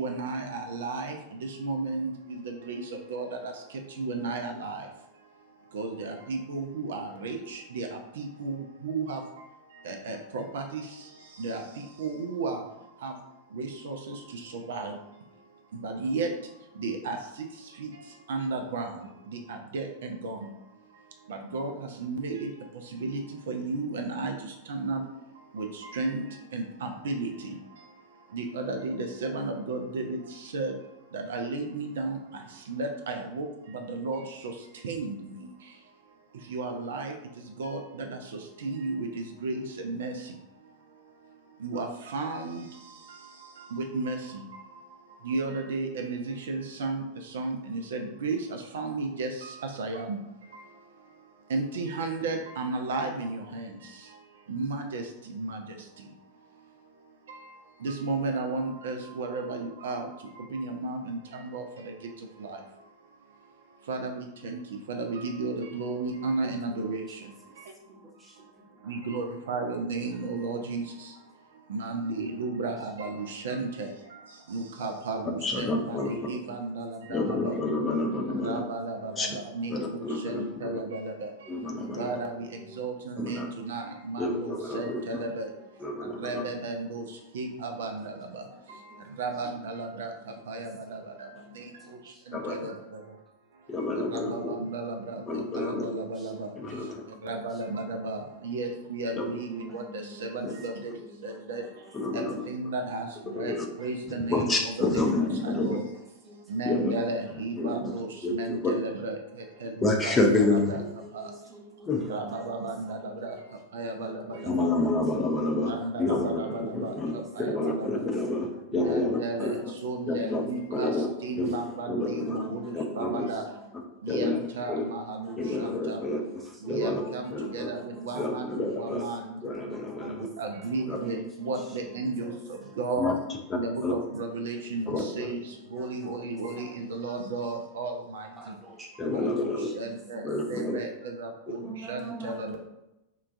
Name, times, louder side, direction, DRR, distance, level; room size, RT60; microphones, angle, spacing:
voice 1, 0.0-77.5 78.3-91.3 91.6-91.7 92.0-93.2 93.5-96.9 97.2-105.9 106.3-111.5 112.0-114.7 115.7-118.0 118.7-123.5 124.0-126.0 126.6-129.4 130.0-133.2 133.5-138.6 138.9-142.6, right 3 dB, 60° right, 4 dB, 0.3 m, -35 dB
voice 2, 66.4-66.9 67.8-68.4 70.5-70.6 76.1-76.6 79.0-79.2 81.5-82.0 82.5-82.9 84.8-85.0 88.0-88.1 88.5-89.0 90.2-90.3 92.1-92.2 95.7-96.5 97.1-97.5 99.5-100.5 101.0-101.7 102.1-102.2 103.4-103.5 103.8-104.2 105.5-105.7 106.2-106.4 106.9-107.1 107.7-107.8 108.5-108.7 110.9-113.4 113.9-114.9 115.4-115.9 116.2-117.9 118.3-121.3 122.0-123.1 123.5-123.6 123.9-124.0 125.1-127.9 128.4-131.5 132.2-132.4 133.9-134.0 134.3-134.4 135.2-137.0 138.4-140.3 141.6-142.6, right 2 dB, 10° right, -2 dB, 0.8 m, -47 dB
voice 3, 75.4-76.1 77.1-78.6 79.2-79.3 79.7-80.7 81.5-82.1 83.2-83.5 84.2-85.2 85.8-86.4 92.3-92.6 93.7-94.5 95.3-95.9 96.6-97.0 99.1-99.2 100.4-100.5 101.9-102.3 103.4-103.7 104.3-105.8 106.7-106.9 107.6-107.9 108.2-108.7 109.8-110.8 111.9-112.1 114.4-115.7 116.0-117.1 117.4-119.6 120.1-120.4 120.7-121.1 121.4-121.5 121.9-122.4 122.7-123.3 124.1-124.4 124.7-124.8 125.4-127.0 127.3-127.7 128.2-129.0 129.4-130.3 130.9-131.0 133.0-133.1 133.5-133.9 134.9-135.3 139.0-139.7 140.2-140.8, left 2 dB, 20° left, 1 dB, 0.4 m, -29 dB
3.7 x 2.2 x 2.4 m, 0.91 s
figure-of-eight pair, 90°, 0 cm